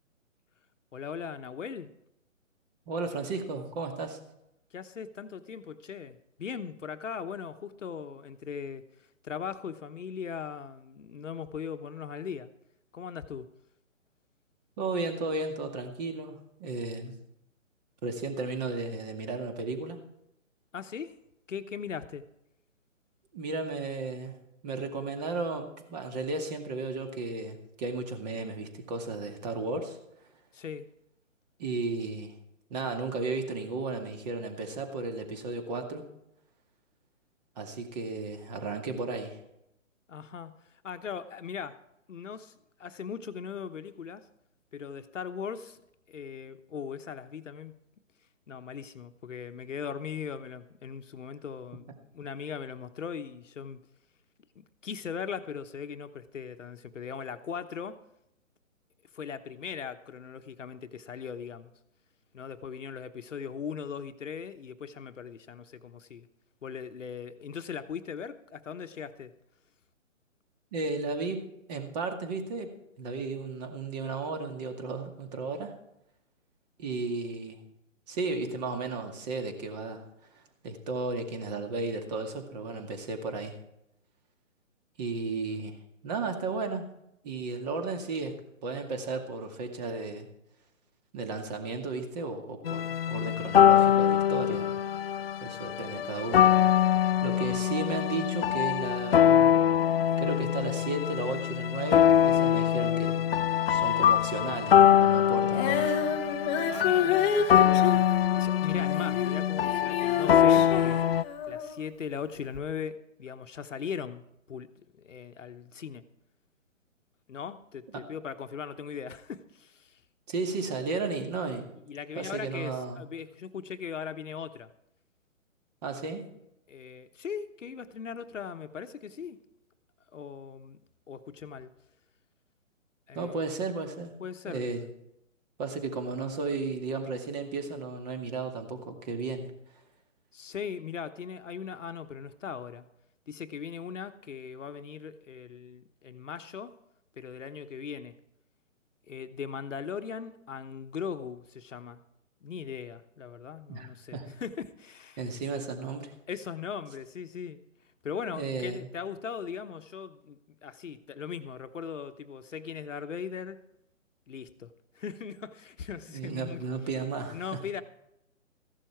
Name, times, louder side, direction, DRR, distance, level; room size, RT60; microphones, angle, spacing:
voice 1, 0.9-1.9 4.7-8.8 9.2-12.5 12.9-13.5 20.7-21.2 21.5-22.2 30.5-30.9 40.1-41.8 42.1-42.5 42.8-44.3 44.7-45.8 46.1-47.8 48.5-51.9 52.1-53.8 54.5-58.0 59.1-61.7 62.3-66.3 66.6-69.3 106.7-111.0 111.5-114.2 114.5-114.7 115.0-116.0 117.3-120.0 121.9-124.7 126.7-129.4 130.1-130.8 131.1-131.7 133.1-133.4 134.2-134.7 140.3-142.8 143.3-146.7 147.2-148.2 149.1-152.0 152.4-155.3 156.3-157.6 158.0-163.6 164.3-166.6 167.3-167.8, left 7 dB, 65° left, 9 dB, 1.2 m, -39 dB
voice 2, 2.9-4.2 14.8-17.1 18.0-20.0 23.3-24.4 24.6-30.0 31.6-32.3 32.7-36.1 37.6-39.4 70.7-71.4 71.7-72.7 73.0-75.8 76.8-77.6 78.1-80.0 80.6-83.5 85.0-85.8 86.0-86.9 87.2-90.3 91.1-94.8 95.4-96.5 97.2-99.5 100.2-103.3 103.7-105.9 117.9-118.0 120.3-121.7 122.2-123.0 125.8-126.3 133.1-134.2 134.4-134.8 135.6-139.5 153.7-154.3 155.2-156.1 158.3-158.9 166.1-167.6, right 3 dB, 30° right, 6 dB, 2.2 m, -34 dB
sound 1, 92.7-111.2, left 9 dB, 50° left, 0.4 m, -24 dB
Female singing, 105.5-111.8 112.5-112.6, left 7 dB, 15° left, 0.9 m, -29 dB
15.0 x 11.5 x 4.6 m, 0.83 s
hypercardioid pair, 150°, 40 cm